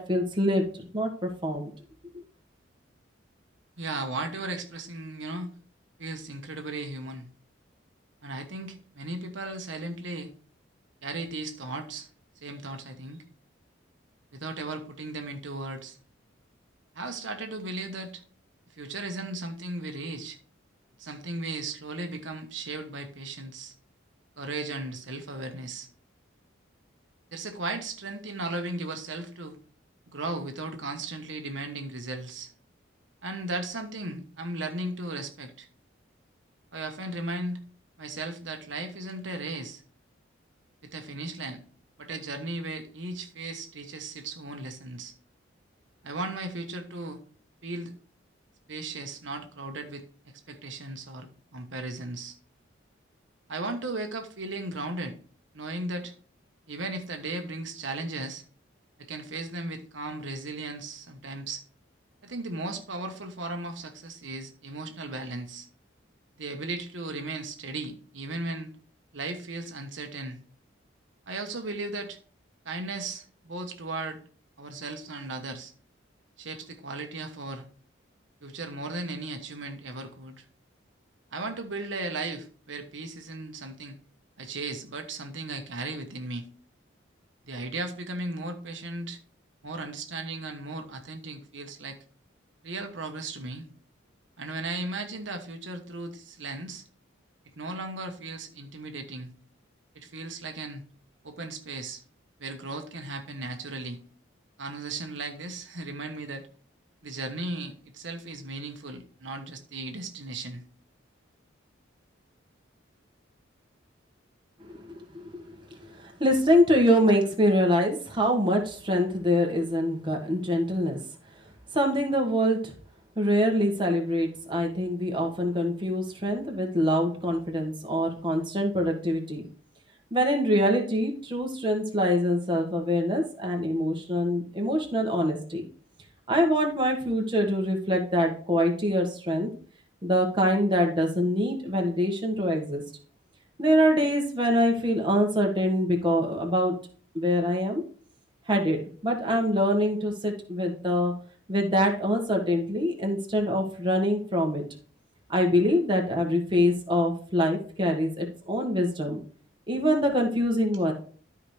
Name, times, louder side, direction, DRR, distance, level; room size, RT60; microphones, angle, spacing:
voice 1, 0.0-1.7 114.6-115.5 115.9-121.0 121.7-122.7 123.2-129.4 130.1-135.6 136.3-139.5 140.0-142.8 143.6-146.7 147.1-147.8 148.5-148.8 149.0-151.1 151.5-154.6 155.3-159.2 159.7-160.9, equal, 25° right, 1 dB, 1.6 m, -25 dB
voice 2, 3.8-5.5 6.0-7.3 8.2-10.3 11.0-12.1 12.4-13.2 14.3-16.0 16.9-18.2 18.8-20.4 21.0-23.7 24.4-25.9 27.3-29.6 30.1-32.5 33.2-35.7 36.7-37.6 38.0-39.8 40.8-41.6 42.0-45.1 46.0-47.2 47.6-47.9 48.7-52.3 53.5-55.2 55.5-56.1 56.7-58.4 59.0-61.6 62.2-65.7 66.4-68.7 69.1-70.4 71.3-72.2 72.6-74.2 74.6-75.7 76.4-77.6 78.4-80.4 81.3-84.0 84.4-86.5 87.5-89.2 89.6-92.0 92.6-93.7 94.4-96.8 97.6-99.3 99.9-100.8 101.2-102.0 102.4-104.0 104.6-106.5 107.0-110.6 160.5-160.9, right 2 dB, 75° right, 5 dB, 1.2 m, -36 dB
13.0 x 4.9 x 3.3 m, 0.43 s
head